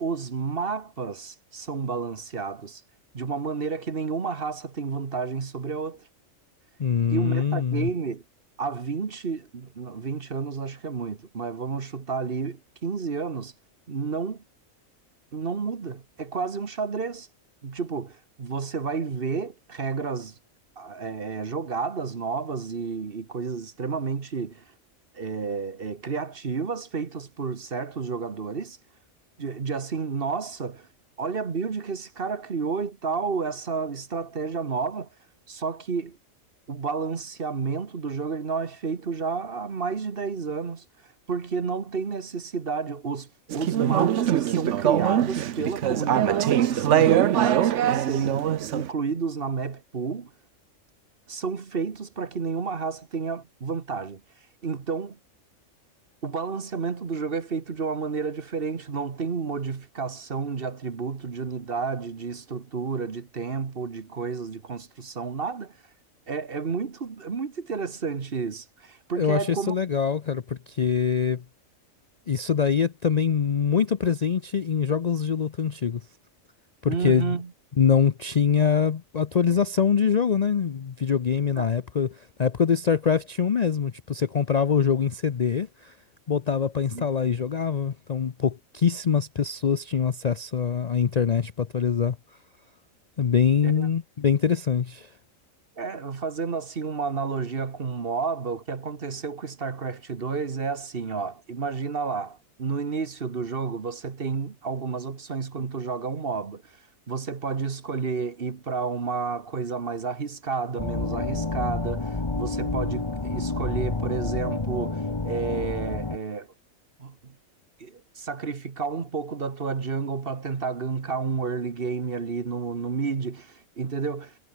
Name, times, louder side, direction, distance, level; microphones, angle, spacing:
voice 1, 0.0-2.8 3.1-6.1 7.1-8.2 8.6-13.5 13.9-14.4 15.3-17.3 17.6-20.4 20.8-24.7 25.1-28.8 29.4-30.9 31.2-35.1 35.5-36.2 36.7-43.3 43.5-50.3 51.3-54.2 54.6-55.2 56.2-65.8 66.3-69.7 76.9-77.5 81.6-81.7 86.9-87.3 93.6-93.9 95.8-106.7 107.1-116.5 117.0-117.3 117.8-124.3, right 5 dB, 45° right, 1.5 m, -31 dB
voice 2, 6.8-7.9 69.2-71.4 72.3-76.0 76.8-77.3 77.8-85.9 86.3-92.2 93.2-95.1, left 7 dB, 45° left, 0.5 m, -24 dB
Conversation / Chatter, 43.5-48.9, right 11 dB, 65° right, 1.0 m, -23 dB
sound 1, 110.8-116.2, left 3 dB, 20° left, 1.2 m, -29 dB
omnidirectional pair, 1.4 m